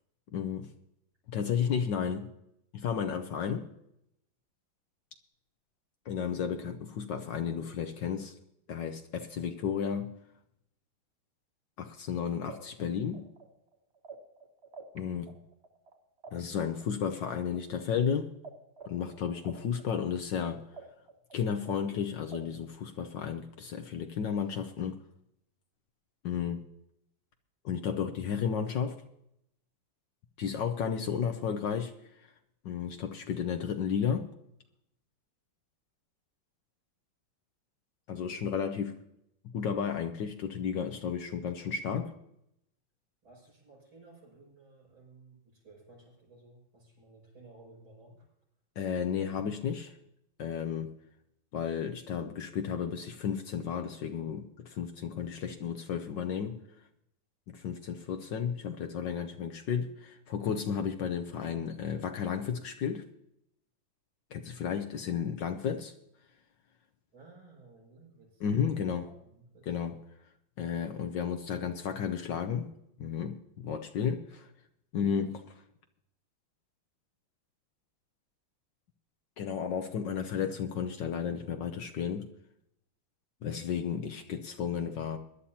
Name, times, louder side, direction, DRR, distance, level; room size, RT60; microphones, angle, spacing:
voice 1, 0.3-0.7 1.3-2.3 2.7-3.7 6.0-8.4 8.7-10.2 11.8-13.3 14.9-15.3 16.3-18.4 18.9-20.6 21.3-25.0 26.2-26.6 27.6-29.0 30.4-32.3 32.6-34.3 38.1-39.0 39.5-42.1 48.8-50.0 50.4-50.9 51.5-56.6 57.5-63.1 64.3-65.9 68.4-69.1 69.7-69.9 70.6-72.7 73.0-74.5 74.9-75.6 79.4-82.3 83.4-85.2, left 7 dB, 70° left, 6 dB, 1.4 m, -33 dB
sound 1, 12.1-12.2 12.5-15.0 15.3-18.5 18.8-22.7, right 5 dB, 35° right, 1.5 m, -48 dB
voice 2, 43.2-48.3 67.1-69.7, right 2 dB, 90° right, -7 dB, 6.6 m, -56 dB
21.5 x 11.5 x 2.9 m, 0.77 s
omnidirectional pair, 2.2 m